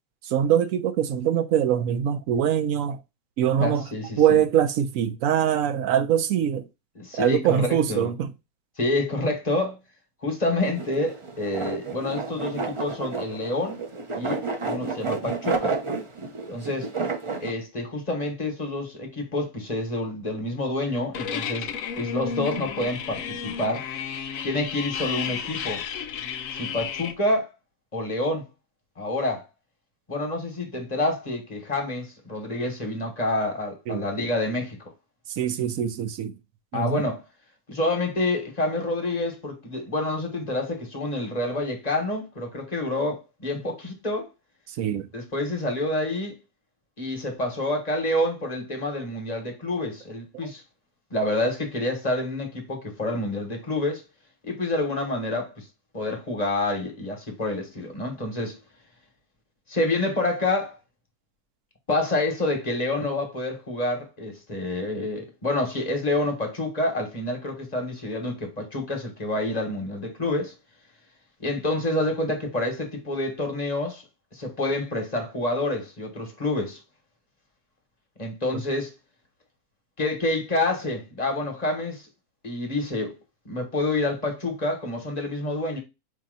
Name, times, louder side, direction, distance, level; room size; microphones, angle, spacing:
voice 1, 0.2-3.0 3.4-3.8 4.2-6.7 7.1-8.3 33.9-34.0 35.3-36.4 36.7-37.0 44.7-45.1 50.4-50.5, right 9 dB, 70° right, 0.9 m, -23 dB
voice 2, 3.6-4.4 7.0-8.1 8.8-9.8 10.2-13.8 14.2-15.8 16.5-16.9 17.4-23.9 24.4-25.8 26.5-27.5 27.9-28.5 29.0-29.4 30.1-34.8 36.7-37.2 37.7-44.3 45.1-46.4 47.0-50.6 51.1-54.0 54.4-55.6 55.9-58.6 59.7-60.8 61.9-70.5 71.4-74.0 74.3-76.8 78.2-78.9 80.0-82.1 82.4-83.2 83.4-85.8, left 2 dB, 30° left, 1.3 m, -28 dB
waxing surfboard, 10.6-17.5, right 4 dB, 45° right, 0.3 m, -31 dB
sound 1, 21.1-27.1, left 7 dB, 70° left, 0.9 m, -32 dB
4.8 x 2.8 x 3.8 m
omnidirectional pair, 1.6 m